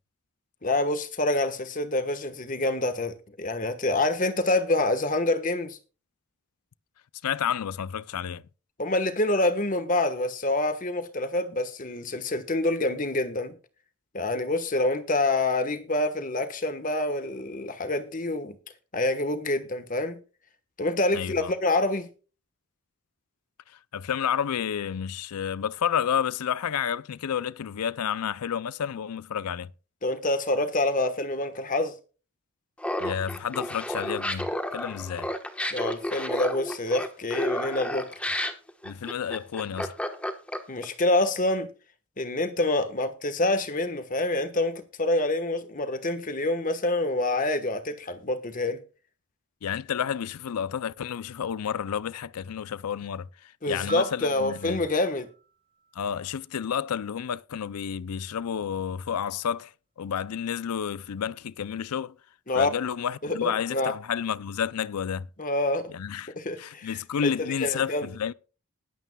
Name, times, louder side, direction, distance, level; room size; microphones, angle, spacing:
voice 1, 0.6-5.8 8.8-13.5 14.1-18.6 18.9-20.2 20.8-22.1 30.0-31.9 35.7-38.1 40.7-41.7 42.2-48.8 53.6-55.3 62.5-62.7 63.2-63.9 65.4-65.9 66.4-67.3 67.6-68.1, left 2 dB, 35° left, 1.3 m, -27 dB
voice 2, 7.2-8.5 21.1-21.5 23.9-29.7 33.0-35.3 38.8-40.0 49.6-54.8 56.0-62.1 62.5-65.3 65.9-68.3, left 8 dB, 90° left, 0.5 m, -30 dB
Laughter, 32.8-40.9, left 1 dB, 5° left, 1.1 m, -31 dB
Piano, 53.9-56.8 65.0-65.2, right 3 dB, 25° right, 1.5 m, -48 dB
20.0 x 9.1 x 2.3 m
head